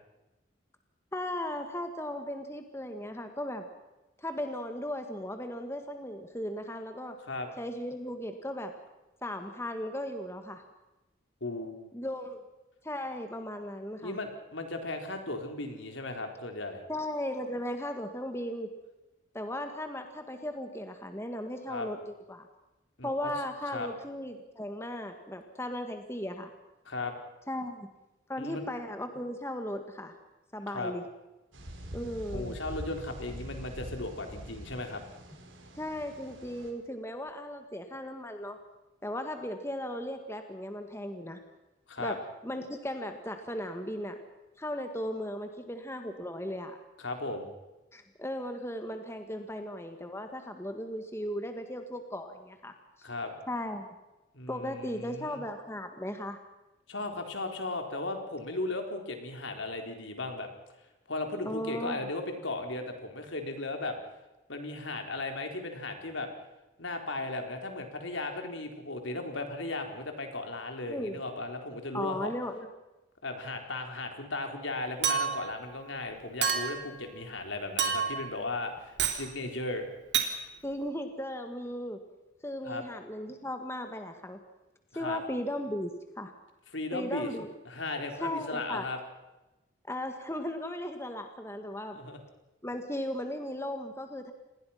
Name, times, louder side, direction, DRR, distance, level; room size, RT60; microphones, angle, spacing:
voice 1, 1.1-3.7 4.2-7.2 7.6-8.7 9.2-10.6 11.9-12.4 12.8-14.2 16.9-18.7 19.3-22.0 22.3-22.5 23.0-26.5 27.5-27.9 28.3-30.1 30.5-31.0 31.9-32.6 35.8-38.6 39.0-41.4 42.0-42.2 42.4-44.2 44.6-46.8 47.9-52.7 53.5-53.9 54.5-56.4 61.5-62.0 70.9-71.2 71.9-72.7 80.6-82.0 82.4-84.4 85.0-86.3 86.9-87.5 88.2-88.9 89.9-92.0 92.6-94.3, left 1 dB, 15° left, 6 dB, 1.8 m, -36 dB
voice 2, 11.4-11.8 14.0-16.8 21.7-21.9 23.0-23.3 23.7-23.9 26.9-27.1 28.4-28.7 30.7-30.9 32.3-35.0 41.9-42.2 47.0-47.5 53.0-53.3 54.3-55.4 56.9-60.5 61.1-64.0 64.5-66.3 66.8-72.3 73.2-79.8 82.7-82.8 84.9-85.2 86.7-87.3 87.7-89.0 91.9-92.2, left 2 dB, 75° left, 5 dB, 4.2 m, -36 dB
sound 1, 31.5-36.7, equal, 80° right, 4.7 m, -44 dB
Chink clink, 75.0-75.5 76.4-76.9 77.8-78.3 79.0-79.3 80.1-80.3, right 7 dB, 60° right, 3.1 m, -28 dB
28.5 x 20.0 x 5.9 m, 1.0 s
head